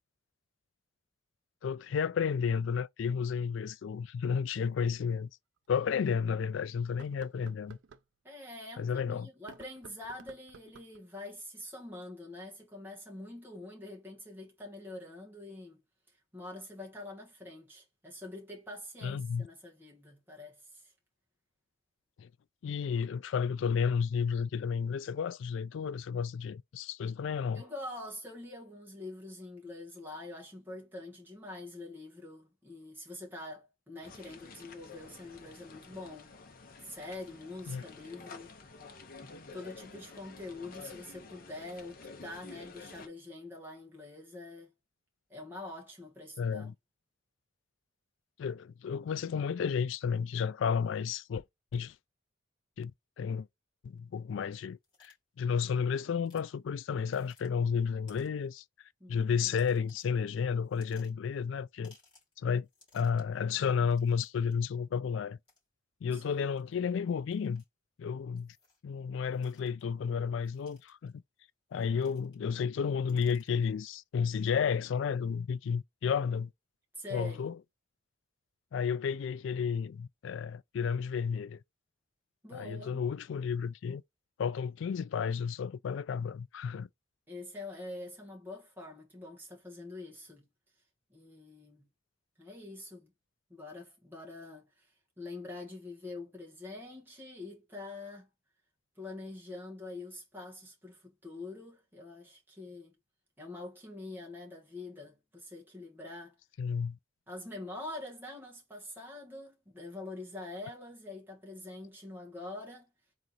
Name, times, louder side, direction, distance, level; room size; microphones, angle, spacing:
voice 1, 1.6-5.3 5.7-7.8 8.8-9.3 19.0-19.5 22.2-22.3 22.6-27.6 37.7-37.8 46.4-46.7 48.4-51.4 51.7-51.9 52.8-52.9 53.2-53.5 53.8-58.6 59.1-61.9 62.4-62.7 62.9-65.4 66.0-67.6 68.0-68.6 68.8-71.2 71.7-76.5 77.1-77.6 78.7-81.6 82.5-84.0 84.4-86.9 106.6-107.0, left 6 dB, 65° left, 0.3 m, -32 dB
sound 1, 4.9-5.0 5.6-5.7 6.8-8.1 9.3-11.0, right 5 dB, 65° right, 0.4 m, -53 dB
voice 2, 8.2-15.8 16.3-20.9 27.5-36.3 36.8-38.5 39.5-44.7 45.3-46.7 59.0-59.5 66.1-66.5 76.9-77.5 82.4-83.1 87.3-90.5 91.1-91.9 92.4-93.1 93.5-98.3 99.0-103.0 103.4-106.4 107.3-112.9, left 2 dB, 10° right, 1.3 m, -45 dB
sound 2, 34.0-43.1, left 4 dB, 45° left, 0.8 m, -50 dB
sound 3, 54.8-55.2 56.3-56.5 57.1-57.5 58.1-58.5 59.6-60.2 60.6-61.3 61.8-62.3 62.7-63.3 63.9-64.5 65.4-65.6 66.6-66.7 67.3-67.6 68.4-68.9 69.3-69.8 70.4-71.1 71.7-72.5 72.8-73.7, left 3 dB, 25° left, 2.4 m, -63 dB
3.9 x 2.9 x 3.9 m
head